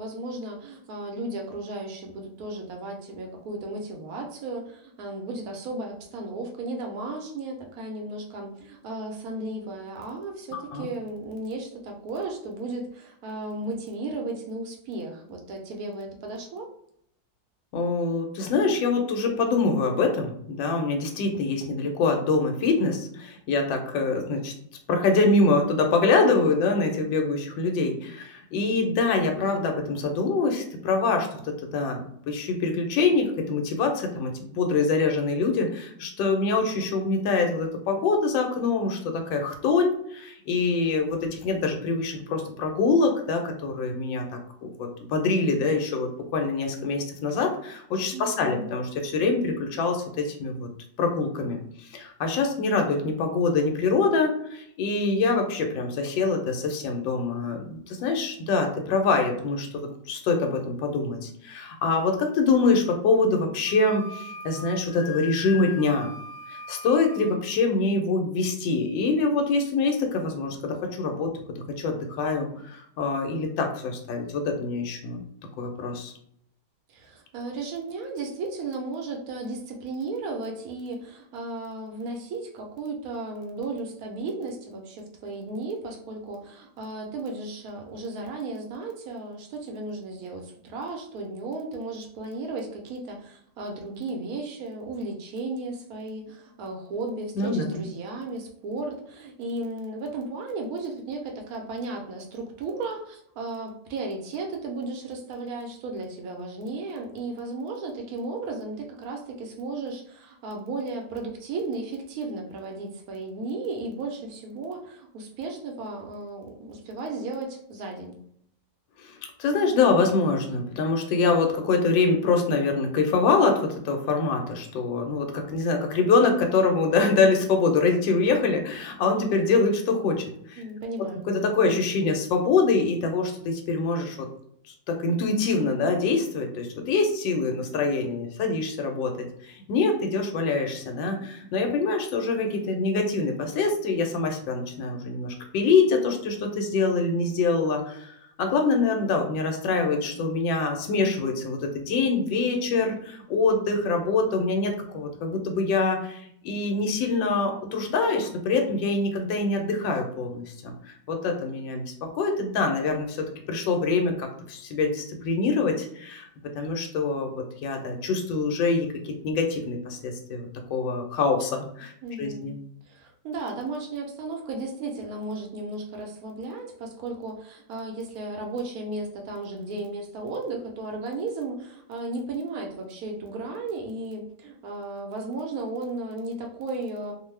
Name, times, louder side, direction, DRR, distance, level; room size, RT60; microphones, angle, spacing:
voice 1, 0.0-16.7 48.1-48.7 76.9-118.2 130.6-131.3 172.0-172.6 172.9-187.1, right 2 dB, 70° right, 1 dB, 0.9 m, -35 dB
voice 2, 10.5-10.9 17.7-24.5 24.9-50.7 51.0-66.1 66.5-71.3 71.8-75.2 75.6-76.1 97.4-97.7 119.0-119.1 119.4-130.6 131.3-134.3 134.9-139.1 139.4-148.1 148.4-160.7 161.1-163.2 163.5-166.3 166.6-171.9 172.2-172.6, left 4 dB, 80° left, 3 dB, 1.3 m, -25 dB
Wind instrument woodwind instrument, 63.6-67.4, left 3 dB, 55° left, 0.9 m, -39 dB
3.0 x 2.1 x 3.1 m, 0.69 s
omnidirectional pair, 2.0 m